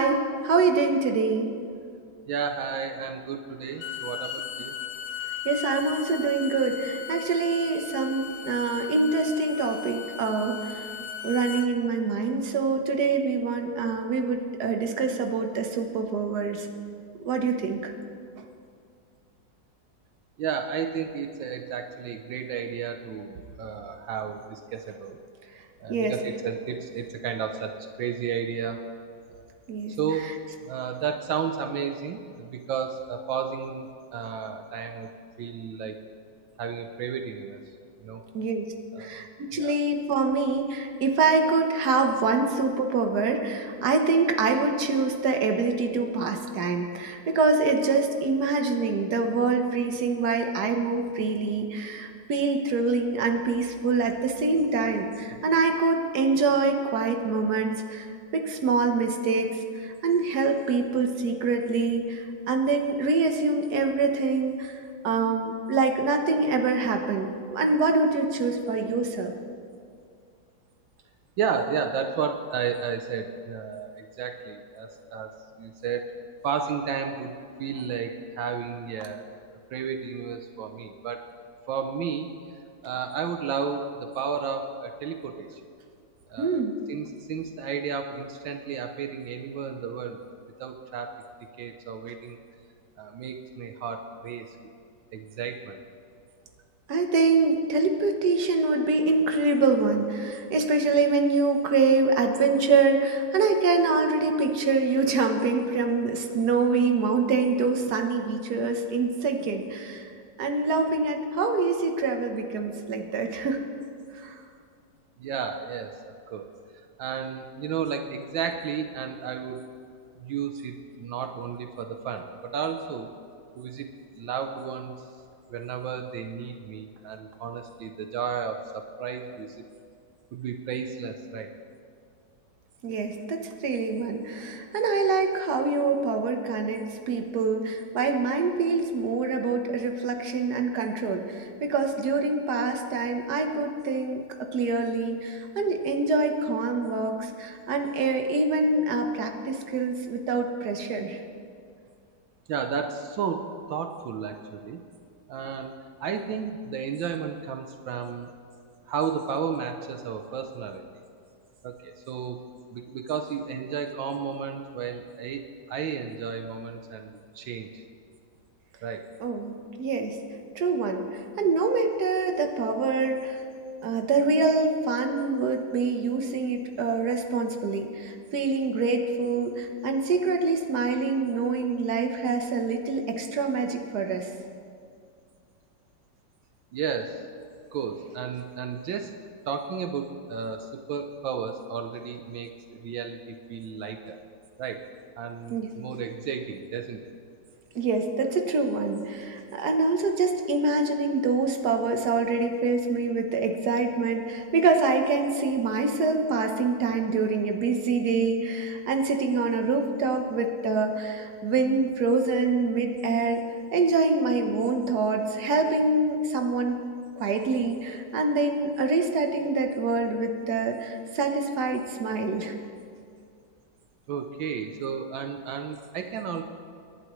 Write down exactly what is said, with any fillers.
How are you doing today? Yeah, hi, I'm good today. What about you? Yes, I'm also doing good. Actually, some uh, interesting topic uh, running in my mind. So today we want uh, we would uh, discuss about the superpowers. What do you think? Yeah, I think it's it's actually a great idea to uh, have discuss about uh, because Yes, it's a it's it's a kind of such crazy idea. yes, So uh, that sounds amazing because uh, pausing uh, time would feel like having a private universe. You know, yes. uh, yeah. Actually, for me, if I could have one superpower, I think I would choose the ability to pass time because it's just imagining the world freezing while I move freely, feel thrilling and peaceful at the same time, and I could enjoy quiet moments, fix small mistakes, and help people secretly, and then reassume everything um, like nothing ever happened. And what would you choose for yourself? Yeah, yeah, that's what I, I said uh, exactly. As as you said, passing time would feel like having a, a private universe for me. But for me, uh, I would love the power of uh, teleportation. Uh, Hmm. since since the idea of instantly appearing anywhere in the world without traffic, tickets, or waiting uh, makes my heart race with excitement. I think teleportation would be incredible one, especially when you crave adventure and I can already picture you jumping from snowy mountain to sunny beaches in second and laughing at how easy travel becomes like that. Yeah, yes, of course. And you know, like exactly, and I would use it not only for the fun, but also to visit loved ones whenever they need me. And honestly, the joy of surprise visit would be priceless, right? Yes, that's really one. And I like how your power connects people while mine feels more about reflection and control. Because during past time I could think clearly and enjoy calm walks and uh, even uh, practice skills without pressure. Yeah, that's so thoughtful actually. And I think the enjoyment comes from how the power matches our personality. Okay, so be- because you enjoy calm moments while I, I enjoy moments and change, right? Oh, yes, true one. And no matter the power, uh, the real fun would be using it uh, responsibly, feeling grateful and secretly smiling, knowing life has a little extra magic for us. Yes, of course. And and just talking about uh, superpowers already makes reality feel lighter, right? And more Yes. exciting, doesn't it? Yes, that's a true one. And also, just imagining those powers already fills me with excitement because I can see myself passing time during a busy day and sitting on a rooftop with the wind frozen mid-air, enjoying my own thoughts, helping someone quietly, and then restarting that world with a satisfied smile. Okay, so and and I can all.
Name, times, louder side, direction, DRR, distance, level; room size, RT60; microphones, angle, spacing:
voice 1, 0.0-1.5 5.4-10.8 11.2-16.7 17.2-17.9 25.9-26.1 29.7-29.9 38.3-38.7 39.0-58.1 58.3-59.5 59.8-64.7 65.0-69.3 86.4-86.7 96.9-110.0 110.4-113.6 114.2-114.3 132.8-144.2 144.5-151.2 169.2-170.1 170.5-173.4 173.8-184.3 195.5-195.7 197.7-213.4 213.7-216.8 217.2-222.5, right 4 dB, 60° right, 4 dB, 1.6 m, -25 dB
voice 2, 2.3-4.7 20.4-25.2 25.8-28.8 30.0-30.3 30.6-35.1 35.4-36.0 36.6-37.6 38.0-38.2 38.9-39.2 39.5-39.8 71.4-75.3 75.6-76.1 76.4-77.3 77.6-79.2 79.5-81.2 81.7-82.6 82.8-85.6 86.3-86.6 86.9-90.2 90.6-91.2 91.6-92.4 93.0-94.6 95.1-95.8 115.2-116.5 117.0-119.6 120.2-123.1 123.6-123.9 124.1-124.9 125.5-129.5 130.3-131.5 152.5-154.8 155.3-155.7 156.0-158.3 158.9-160.8 161.6-162.4 162.7-165.4 165.7-167.9 168.8-169.0 186.7-187.2 187.7-189.1 189.5-194.2 194.6-194.8 195.2-197.1 224.1-226.5, right 7 dB, 80° right, 5 dB, 1.5 m, -32 dB
Bowed string instrument, 3.6-11.7, left 9 dB, 55° left, 1.1 m, -37 dB
27.5 x 11.5 x 3.1 m, 2.3 s
omnidirectional pair, 2.1 m